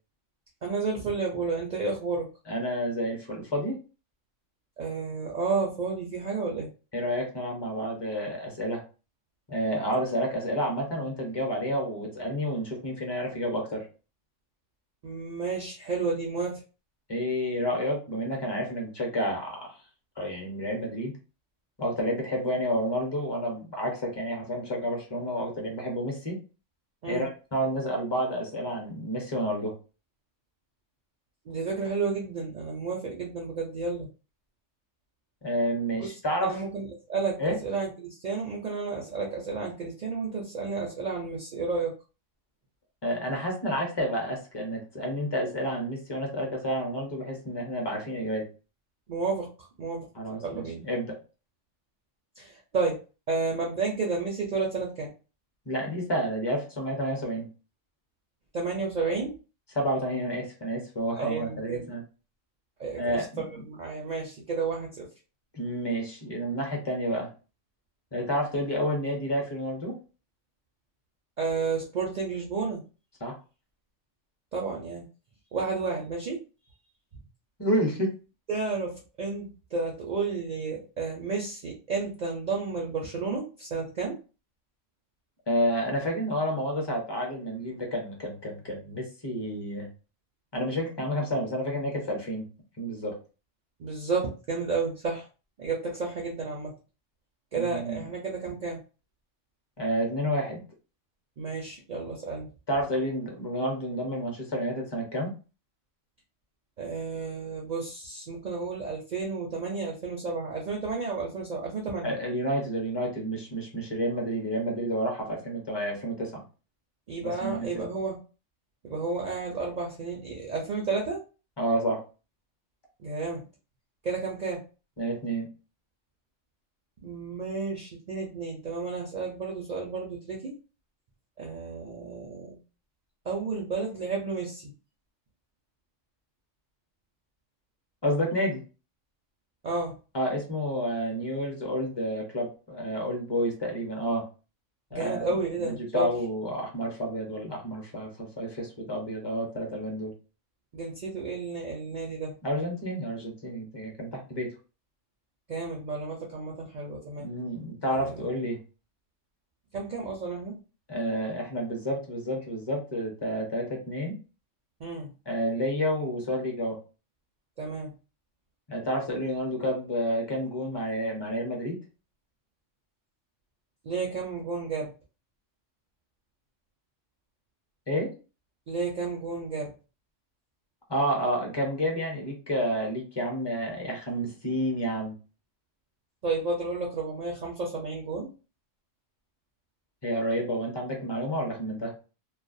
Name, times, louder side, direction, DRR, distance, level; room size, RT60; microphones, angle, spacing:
voice 1, 0.6-2.3 4.8-6.7 15.0-16.6 27.0-27.3 31.4-34.1 36.0-36.1 36.4-41.9 49.1-50.1 50.4-50.8 52.4-53.0 53.3-55.1 58.5-59.3 61.1-61.8 62.8-65.1 71.4-72.8 74.5-75.0 75.5-76.4 78.5-84.1 93.8-95.3 95.6-96.7 97.5-98.8 101.4-102.5 106.8-112.1 117.1-118.2 118.8-121.2 123.0-123.4 124.0-124.6 127.0-130.5 131.4-132.6 133.2-134.7 139.6-140.0 144.9-146.1 150.7-152.3 155.5-157.3 157.9-158.3 159.7-160.6 164.8-165.1 167.6-167.9 173.8-174.9 178.7-179.7 186.2-188.3, right 4 dB, 50° right, -1 dB, 0.5 m, -31 dB
voice 2, 2.5-3.8 6.9-8.8 9.5-13.9 17.1-19.7 20.2-21.1 21.8-26.4 27.1-29.7 35.4-36.6 37.4-37.5 43.0-48.4 50.2-51.1 55.7-57.5 59.8-62.0 63.0-63.6 65.5-67.3 68.1-69.9 73.2-73.3 77.6-78.1 85.5-89.9 90.5-92.4 92.8-93.2 97.6-98.0 99.8-100.6 102.7-105.3 112.0-116.4 117.2-117.8 121.6-122.0 125.0-125.5 138.0-138.6 140.1-144.2 144.9-145.2 145.6-150.1 152.4-154.5 157.2-158.6 160.9-164.2 165.3-166.8 168.7-171.8 177.9-178.1 180.9-185.1 190.0-191.9, equal, 25° left, 1 dB, 0.6 m, -30 dB
2.3 x 2.1 x 2.5 m, 0.33 s
omnidirectional pair, 1.3 m